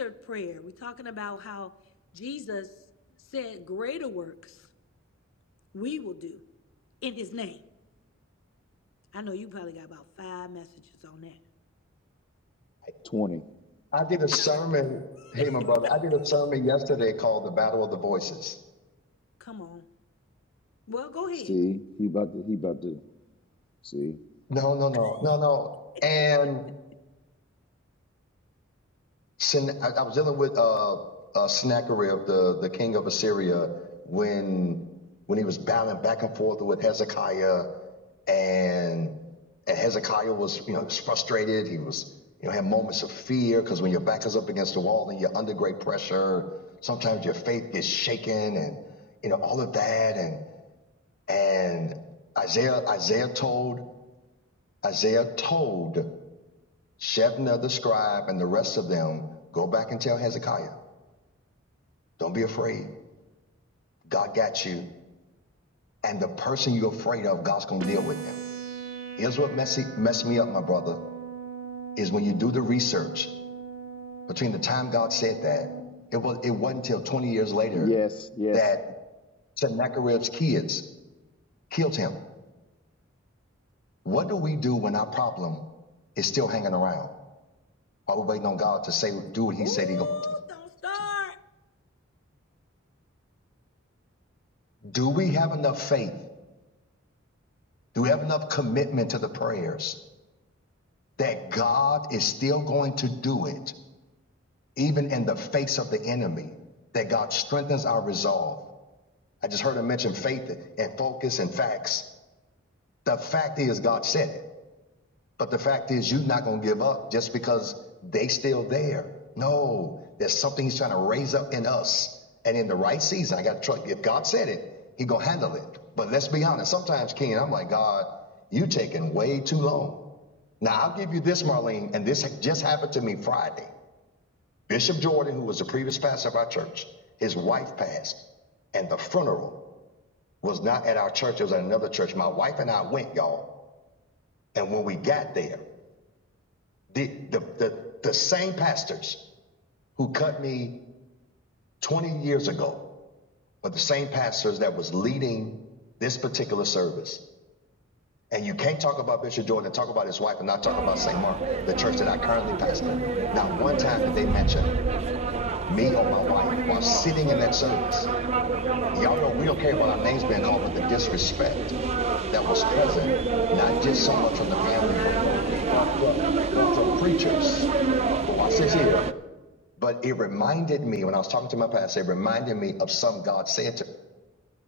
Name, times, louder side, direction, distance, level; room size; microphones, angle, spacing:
voice 1, 0.0-1.7 2.1-2.8 3.3-4.6 5.7-6.4 7.0-7.6 9.1-10.7 11.0-11.4 14.3-14.5 15.3-15.9 19.4-19.9 20.9-21.5 89.6-91.4 174.7-175.7, left 5 dB, 80° left, 0.5 m, -35 dB
voice 2, 13.0-13.4 21.5-23.0 23.8-24.2 77.7-78.6, left 3 dB, 25° left, 0.4 m, -28 dB
voice 3, 13.9-15.0 15.3-18.6 24.5-25.7 26.0-26.6 29.4-31.0 31.3-33.7 34.1-34.8 35.3-37.7 38.3-39.1 39.7-42.0 42.4-46.4 46.8-48.8 49.2-50.4 51.3-51.9 52.4-53.8 54.8-56.1 57.0-59.2 59.5-60.7 62.2-62.9 64.1-64.8 66.0-68.4 69.2-71.0 72.0-73.3 74.3-75.7 76.1-77.9 78.5-78.8 79.6-80.8 81.7-82.1 84.0-85.6 86.2-87.1 88.1-90.1 94.8-96.1 97.9-99.9 101.2-103.6 104.8-106.5 106.9-108.6 109.4-112.0 113.1-114.4 115.4-117.7 118.0-119.1 119.4-119.9 120.2-122.1 122.4-124.6 125.0-125.6 126.0-128.1 128.5-130.0 130.6-133.7 134.7-136.8 137.2-138.1 138.7-139.5 140.4-143.4 144.5-145.6 146.9-147.7 148.0-149.2 150.0-150.7 151.8-152.8 153.6-155.5 156.0-157.2 158.3-161.4 161.7-163.0 163.3-164.7 165.7-168.1 168.9-171.5 172.3-173.1 173.5-175.4 175.7-176.2 176.5-177.7 178.3-179.0 179.8-183.8, left 3 dB, 50° left, 1.0 m, -26 dB
sound 1, 67.8-75.8, right 6 dB, 80° right, 2.1 m, -38 dB
sound 2, 160.6-179.1, right 4 dB, 35° right, 0.4 m, -26 dB
20.5 x 13.5 x 2.9 m
head